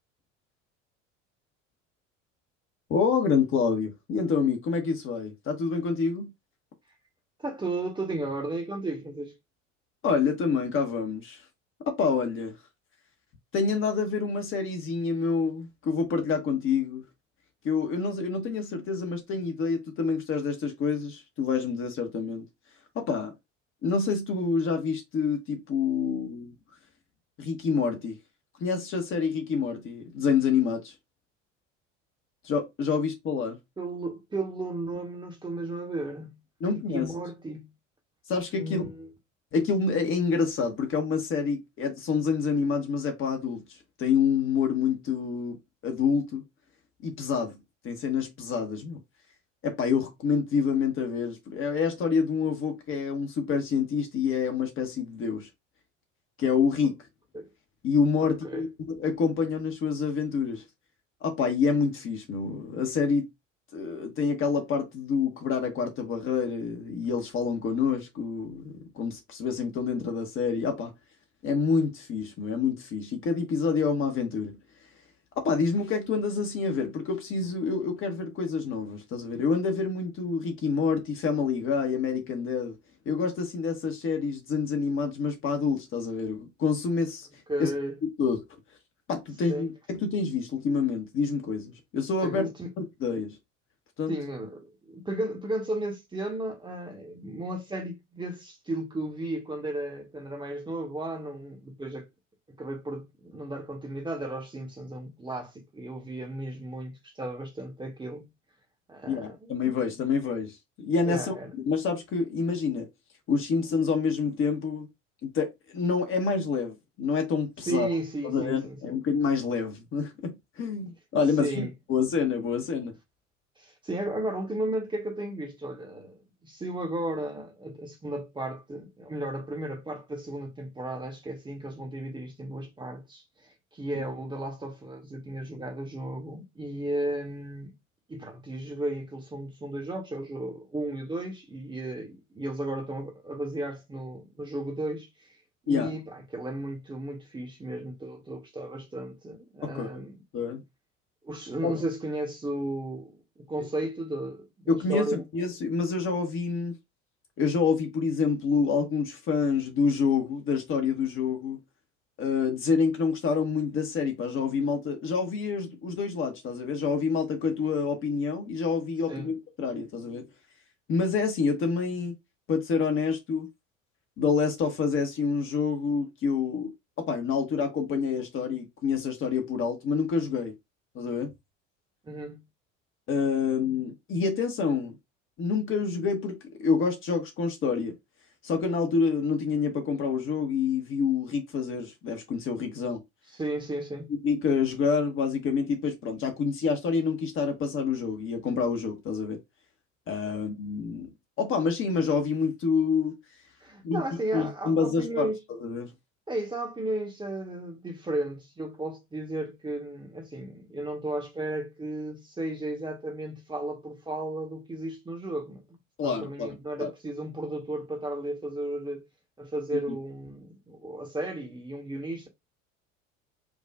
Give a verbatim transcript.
Oh, grande Cláudio. E então, amigo, como é que isso vai? Está tudo bem contigo? Está tudo, tudo em ordem e contigo, Francisco. Olha, também, cá vamos. Opá, olha, tenho andado a ver uma sériezinha, meu, que eu vou partilhar contigo. Que eu, eu não, eu não tenho a certeza, mas tenho ideia, tu também gostas destas coisas, tu vais-me dizer certamente. Opá, não sei se tu já viste, tipo, Rick e Morty. Conheces a série Rick e Morty? Desenhos animados. Já, já ouviste falar? Pelo, pelo nome não estou mesmo a ver. Não Rick e conheces? Morty. Sabes que aquilo, Hum, aquilo é é engraçado porque é uma série, é- são desenhos animados, mas é para adultos. Tem um humor muito adulto e pesado. Tem cenas pesadas, meu. Epá, eu recomendo vivamente a veres. É, é a história de um avô que é um super cientista e é uma espécie de Deus, que é o Rick. E o Morty ok. acompanham nas suas aventuras. Opá, e é muito fixe, meu. A série eh, tem aquela parte do quebrar a quarta barreira e eles falam connosco, como se percebessem que estão dentro da série. Opá, é muito fixe, meu. É muito fixe. E cada episódio é uma aventura. Opá, diz-me o que é que tu andas assim a ver, porque eu preciso, eu, eu quero ver coisas novas, estás a ver? Eu ando a ver muito Rick e Morty, Family Guy, American Dad. Eu gosto assim dessas séries de desenhos animados, mas para adultos, estás a ver? Eu consumo esse, Ok. esse tipo todo. Pá, tu tens, o Sim. que é que tu tens visto ultimamente? Diz-me coisas. Eu sou Tenho, aberto a sim, ideias. Portanto, pegando, pegando só nesse tema, ah, uma série desse estilo que eu via quando era, quando era mais novo, lá, não, depois ac- acabei por não dar continuidade, era Os Simpsons, é um clássico, e eu via mesmo muito, gostava bastante daquilo. yeah, Ah, também vejo, também vejo. E é nessa. yeah, Mas sabes que, imagina, os Simpsons ao mesmo tempo te- não, é mais leve, não é tão pesado. sim, sim, Estás a sim, ver? sim, É um sim. bocadinho mais leve. Olha, mas Sim. boa cena, boa cena. Sim, agora, agora, ultimamente o que é que eu tenho visto? Olha, saiu agora a, a segunda parte, ou melhor, a primeira parte da segunda temporada, acho que é assim que eles vão dividir isto em duas partes, que é o The Last of Us. Eu tinha jogado o jogo e, hum, e pronto, e joguei aquilo, são, são dois jogos, é o jogo o um e o dois, e, eh, e eles agora estão a a basear-se no, no jogo dois. Yeah, E pá, aquilo é muito, muito fixe mesmo, estou estou a gostar bastante. ok. Hum, É. os- não sei se conhece o, o conceito da da Eu conheço, eu história. conheço, mas eu já ouvi, eu já ouvi, por exemplo, alguns fãs do jogo, da história do jogo, uh, dizerem que não gostaram muito da série, pá, já ouvi malta, já ouvi os, os dois lados, estás a ver? Já ouvi malta com a tua opinião e já ouvi a opinião Sim, contrária, estás a ver? Mas é assim, eu também, para te ser honesto, The Last of Us é assim um jogo que eu, opá, eu na altura acompanhei a história e conheço a história por alto, mas nunca joguei, estás a ver? uhum, Ahm, e atenção, nunca joguei porque eu gosto de jogos com história. Só que eu na altura não tinha dinheiro para comprar o jogo e vi o Rick fazer, deves conhecer o Rickzão. sim, sim, sim. O Rick a jogar, basicamente, e depois pronto, já conhecia a história e não quis estar a passar o jogo e a comprar o jogo, estás a ver? Ahm, opa, mas sim, mas já ouvi muito Não, assim, há, críticas de há- há ambas as partes, opiniões. estás a ver? É isso, há opiniões eh, diferentes. Eu posso dizer que, hum, assim, eu não estou à espera que seja exatamente fala por fala do que existe no jogo, né? Porque senão Claro, também claro, não era claro. preciso um produtor para estar ali a fazer, a fazer Uhum. um, a série e um guionista.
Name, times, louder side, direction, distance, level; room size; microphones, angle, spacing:
voice 1, 2.9-6.3 10.0-11.4 11.9-12.5 13.5-17.0 17.6-22.5 22.9-23.3 23.8-26.5 27.4-28.2 28.6-30.9 32.4-33.6 36.6-37.1 38.3-38.8 39.5-45.6 45.8-46.4 47.0-47.6 47.8-49.0 49.6-55.5 56.4-57.0 57.8-60.6 61.2-63.3 63.7-70.9 71.4-74.6 75.4-82.7 83.1-87.3 87.6-87.7 88.2-88.4 89.1-92.5 92.8-93.4 94.0-94.2 109.1-111.3 111.7-112.9 113.3-114.9 115.2-117.9 118.2-122.9 145.7-145.9 149.6-150.0 150.3-150.6 151.6-151.7 154.7-156.7 157.4-161.6 162.2-170.3 170.9-172.1 172.5-173.5 174.2-176.7 177.1-180.5 180.9-181.3 183.1-185.0 185.4-188.0 188.4-193.0 194.2-199.4 200.1-201.1 201.4-203.1 203.8-204.0 204.3-205.3 205.6-205.9 216.0-216.9, left 5 dB, 35° left, 0.9 m, -27 dB
voice 2, 7.4-9.3 33.8-36.4 36.9-37.7 38.6-39.1 57.3-57.5 58.2-58.7 87.5-88.0 89.5-89.7 92.2-92.7 94.1-102.1 102.5-108.3 108.9-109.5 111.0-111.5 117.7-118.9 121.4-121.7 123.6-137.7 138.1-145.4 145.6-150.2 151.2-155.3 169.1-169.3 182.0-182.4 193.3-194.1 200.2-200.4 203.6-205.4 206.3-219.1 219.4-222.3, right 1 dB, 10° right, 1.0 m, -34 dB
4.8 x 2.3 x 2.3 m
figure-of-eight pair, 70°, 38 cm